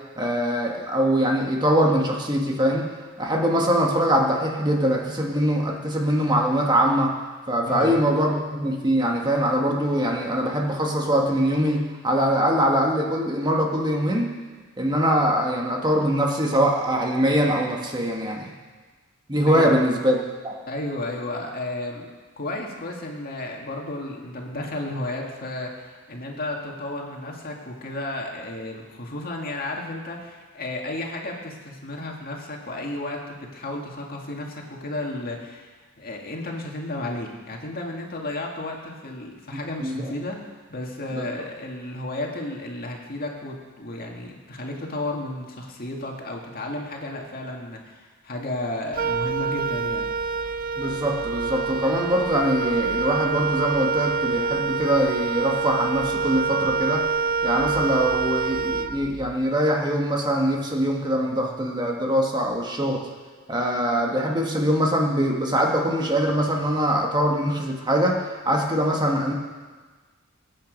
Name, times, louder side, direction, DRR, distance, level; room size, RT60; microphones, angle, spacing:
voice 1, 0.2-2.9 3.2-7.1 7.5-14.3 14.8-18.5 19.3-20.2 20.4-20.6 39.8-40.1 41.1-41.3 50.8-57.1 57.4-63.0 63.5-69.3, equal, 20° right, 0 dB, 1.6 m, -23 dB
voice 2, 7.7-8.0 19.5-19.8 20.7-22.1 22.4-40.4 40.7-50.1, left 1 dB, 45° left, 0 dB, 2.1 m, -33 dB
Wind instrument woodwind instrument, 48.9-59.4, right 5 dB, 45° right, 0.6 m, -26 dB
22.5 x 8.9 x 5.3 m, 1.4 s
head